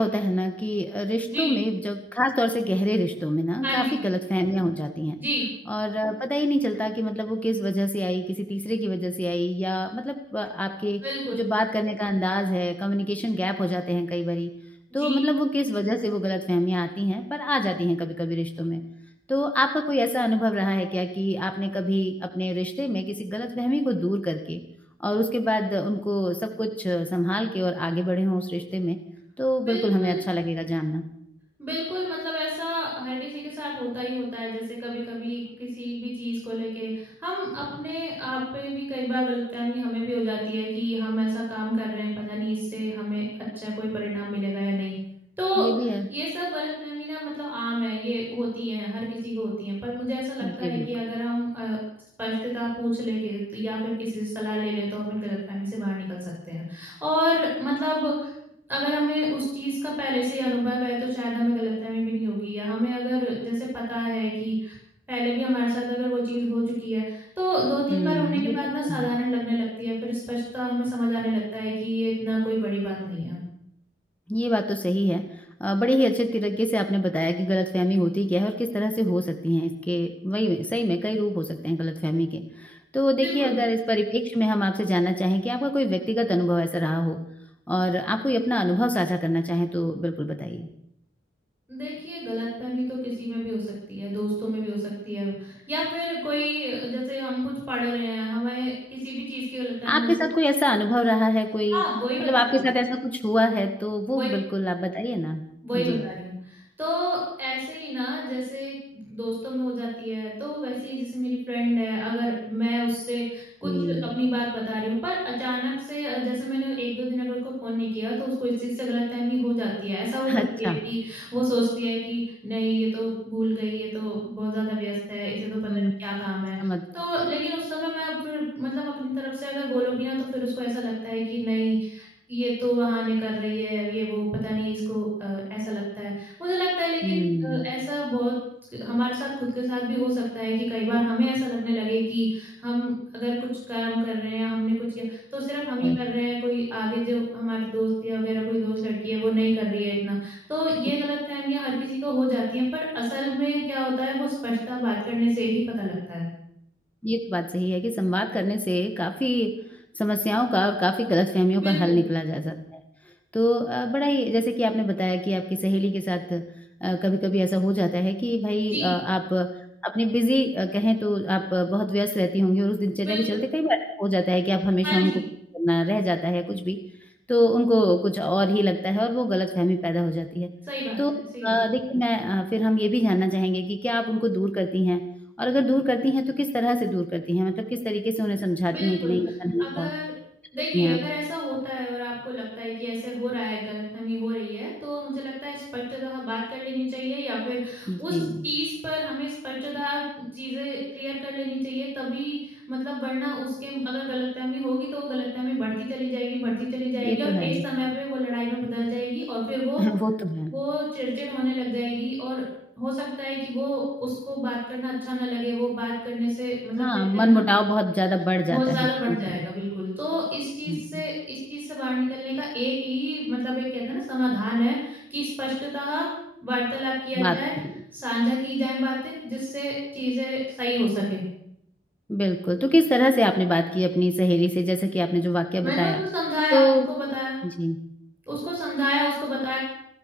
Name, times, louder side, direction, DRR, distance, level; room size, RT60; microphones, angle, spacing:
voice 1, 0.0-5.2 5.7-11.0 11.3-14.5 14.9-18.8 19.3-24.6 25.0-29.0 29.4-31.0 45.6-46.1 50.4-50.9 67.9-68.6 68.8-69.1 74.3-87.2 87.7-90.7 99.9-101.8 102.2-105.4 105.7-106.0 113.6-114.1 120.3-120.8 125.6-125.9 126.6-126.8 137.0-137.7 145.8-146.0 157.0-159.5 160.0-162.8 163.3-166.4 166.8-169.5 169.8-175.1 175.5-176.8 177.3-180.5 181.0-181.1 181.4-185.0 185.4-189.9 190.7-191.0 197.9-198.4 207.0-207.6 209.8-210.5 216.8-219.2 220.7-221.0 227.2-227.4 232.1-236.0 236.5-236.9 237.4-237.8, equal, 10° left, 4 dB, 1.7 m, -24 dB
voice 2, 3.6-4.0 5.2-5.4 11.0-11.4 14.9-15.2 29.7-30.2 31.6-44.9 45.4-51.8 52.2-58.3 58.7-64.7 65.1-73.4 83.2-83.6 91.7-100.1 101.7-102.6 104.1-104.3 105.6-138.4 138.7-156.3 161.6-162.0 168.7-168.9 173.0-173.5 174.8-175.2 180.7-181.0 181.3-181.5 188.7-189.2 189.6-190.1 190.5-198.1 198.4-200.0 200.3-209.8 210.5-212.4 212.8-217.4 218.5-226.1 226.4-227.5 227.9-231.2 235.6-237.4 238.3-239.6, equal, 10° right, -4 dB, 7.7 m, -28 dB
27.5 x 15.5 x 7.0 m, 0.73 s
head